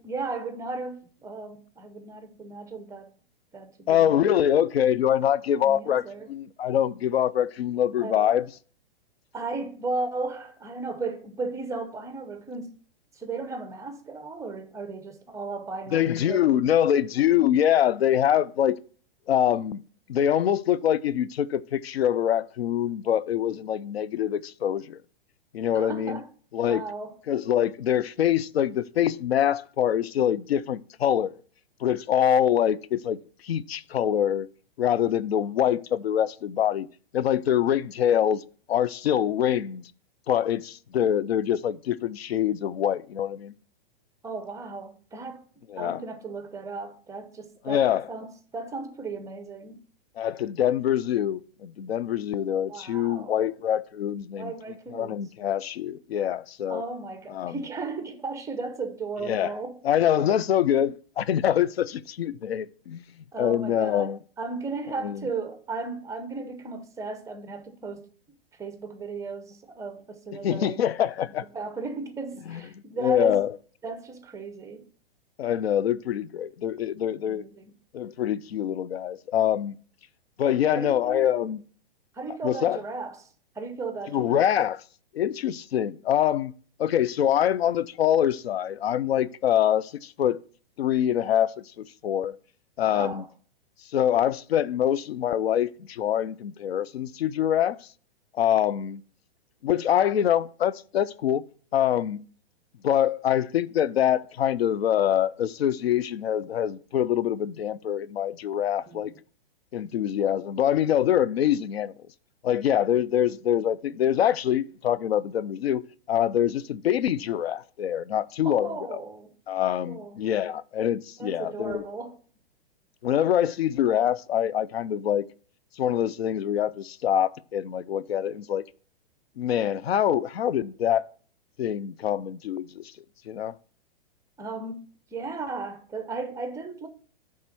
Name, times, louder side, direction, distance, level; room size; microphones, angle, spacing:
voice 1, 0.0-3.1 3.5-4.1 5.6-6.3 8.0-8.3 9.3-12.7 13.1-16.6 25.7-26.3 26.7-27.2 44.2-45.4 45.8-49.8 52.7-53.4 54.3-55.3 56.7-59.8 60.3-60.4 63.3-64.1 64.4-68.1 68.6-70.8 71.5-73.4 73.8-74.9 77.0-77.7 80.7-81.3 82.1-83.2 83.5-84.4 92.8-93.3 108.9-109.1 118.4-119.3 119.9-120.2 121.2-122.1 134.4-134.8 135.1-136.9, right 3 dB, 10° right, 0.8 m, -35 dB
voice 2, 3.9-8.4 15.9-18.8 19.3-19.8 20.1-25.0 25.5-26.2 26.5-26.8 27.3-31.4 31.8-34.5 34.8-36.9 37.1-38.4 38.7-39.8 40.3-43.5 45.7-46.0 47.7-48.1 50.2-54.5 54.9-56.8 57.3-57.6 59.2-59.5 59.8-63.0 63.4-64.2 65.0-65.2 70.4-71.5 72.5-72.6 73.0-73.5 75.4-77.4 77.9-79.8 80.4-81.6 82.4-82.8 84.1-84.8 85.1-86.5 86.8-90.4 90.8-92.4 92.8-93.2 93.9-97.9 98.3-99.0 99.6-101.4 101.7-102.3 102.8-109.1 109.7-111.9 112.4-115.8 116.1-119.0 119.5-121.9 123.0-125.3 125.8-128.6 129.4-131.1 131.6-132.9 133.3-133.5, left 10 dB, 85° left, 0.5 m, -24 dB
9.2 x 3.6 x 6.0 m
hypercardioid pair, 125°, 30 cm